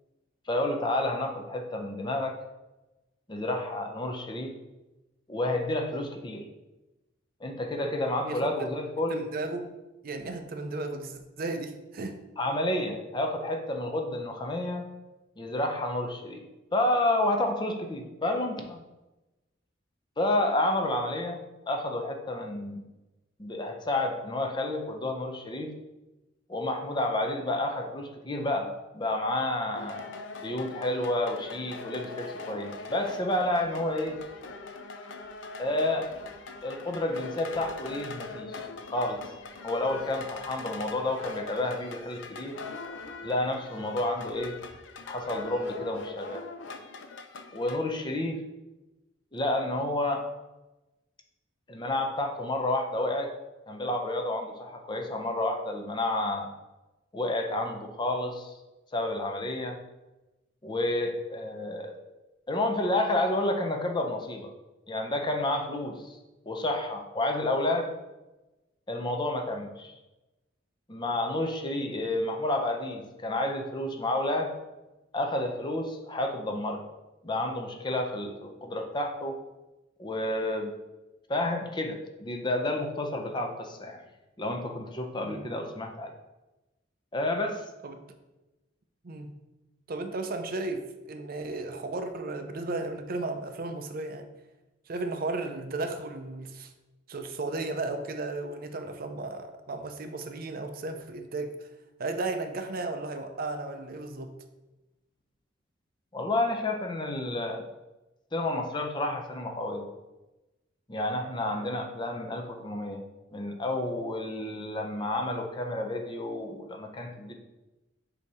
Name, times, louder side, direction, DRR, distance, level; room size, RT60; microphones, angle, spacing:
voice 1, 0.5-2.4 3.3-4.5 5.3-6.5 7.4-9.3 12.4-14.9 15.4-16.4 16.7-18.8 20.2-21.4 21.7-22.8 23.4-25.7 26.5-34.2 35.6-36.1 36.6-39.2 39.6-42.6 43.2-44.6 45.1-46.4 47.5-48.4 49.3-50.3 51.7-53.3 53.7-56.5 57.1-58.5 58.9-59.8 60.6-62.0 62.5-64.5 64.9-66.2 66.5-67.9 68.9-69.9 70.9-74.5 75.1-76.8 77.2-79.4 80.0-80.7 81.3-84.0 84.4-86.1 87.1-87.6 106.1-107.6 108.3-109.9 110.9-113.0 113.3-117.3, left 1 dB, 25° left, 4 dB, 0.6 m, -30 dB
voice 2, 8.2-8.7 9.1-9.7 10.0-12.2 85.2-85.5 87.8-88.1 89.0-89.4 89.9-94.3 94.9-96.7 97.1-101.7 102.0-104.3, right 2 dB, 50° right, 7 dB, 0.5 m, -35 dB
sound 1, 29.7-47.8, left 3 dB, 70° left, 0.5 m, -42 dB
7.0 x 2.9 x 4.8 m, 1.0 s
head